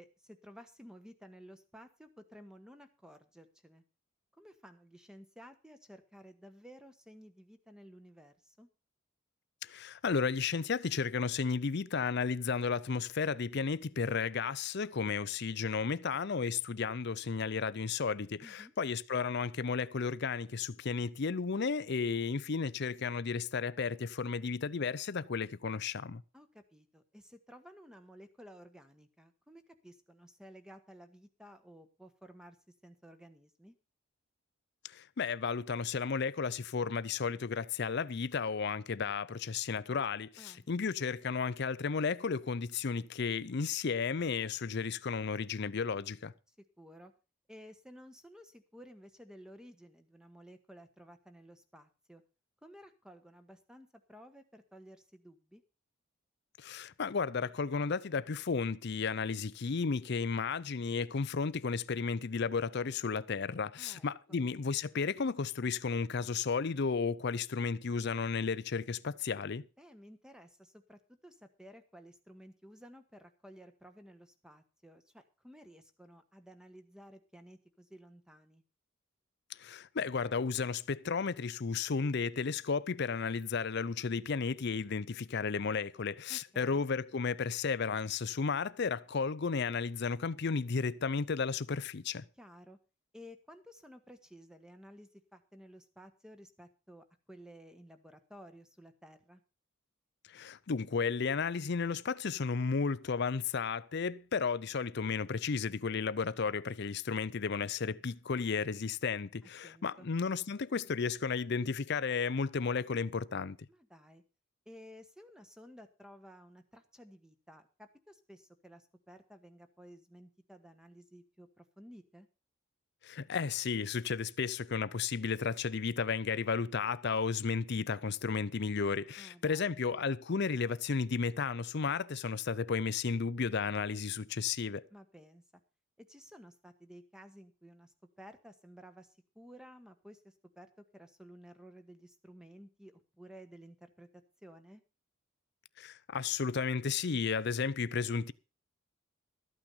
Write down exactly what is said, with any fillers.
E se trovassimo vita nello spazio potremmo non accorgercene. Come fanno gli scienziati a cercare davvero segni di vita nell'universo? Allora, gli scienziati cercano segni di vita analizzando l'atmosfera dei pianeti per gas come ossigeno o metano e studiando segnali radio insoliti. Mhm. Poi esplorano anche molecole organiche su pianeti e lune e infine cercano di restare aperti a forme di vita diverse da quelle che conosciamo. Ho capito. E se trovano una molecola organica, come capiscono se è legata alla vita o può formarsi senza organismi? Beh, valutano se la molecola si forma di solito grazie alla vita o anche da processi naturali. Ah. In più cercano anche altre molecole o condizioni che insieme suggeriscono un'origine biologica. Sicuro. E se non sono sicuri invece dell'origine di una molecola trovata nello spazio, come raccolgono abbastanza prove per togliersi dubbi? Ma guarda, raccolgono dati da più fonti, analisi chimiche, immagini e confronti con esperimenti di laboratorio sulla Terra. Ah, Ma ecco. dimmi, vuoi sapere come costruiscono un caso solido o quali strumenti usano nelle ricerche spaziali? Eh, mi interessa soprattutto sapere quali strumenti usano per raccogliere prove nello spazio, cioè come riescono ad analizzare pianeti così lontani. Beh, guarda, usano spettrometri su sonde e telescopi per analizzare la luce dei pianeti e identificare le molecole. Ok. Rover come Perseverance su Marte raccolgono e analizzano campioni direttamente dalla superficie. Chiaro. E quanto sono precise le analisi fatte nello spazio rispetto a quelle in laboratorio sulla Terra? Dunque, le analisi nello spazio sono molto avanzate, però di solito meno precise di quelle in laboratorio perché gli strumenti devono essere piccoli e resistenti. Ha Ma senso. nonostante questo riescono a identificare molte molecole importanti. Ma dai. E se una sonda trova una traccia di vita, capita spesso che la scoperta venga poi smentita da analisi più approfondite? Eh sì, succede spesso che una possibile traccia di vita venga rivalutata o smentita con strumenti migliori. Ah, Per dai. esempio, alcune rilevazioni di metano su Marte sono state poi messe in dubbio da analisi successive. Ma pensa. E ci sono stati dei casi in cui una scoperta sembrava sicura, ma poi si è scoperto che era solo un errore degli strumenti oppure dell'interpretazione? Assolutamente sì, ad esempio i presunti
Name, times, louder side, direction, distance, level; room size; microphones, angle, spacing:
voice 1, 0.0-3.8 4.4-8.7 18.4-18.7 26.3-32.6 32.8-33.7 40.4-40.7 46.8-47.1 47.5-52.2 52.6-55.6 63.8-64.4 69.8-78.6 86.3-86.8 92.4-92.8 93.1-99.4 109.6-110.1 113.7-114.2 114.7-122.3 129.2-129.8 134.9-135.4 136.0-144.1 144.4-144.8, equal, 5° right, 1.2 m, -55 dB
voice 2, 9.6-26.2 34.9-46.3 56.6-69.7 79.6-92.2 100.3-113.6 123.0-134.8 145.8-148.3, left 5 dB, 55° left, 0.5 m, -33 dB
13.5 x 8.9 x 5.4 m
head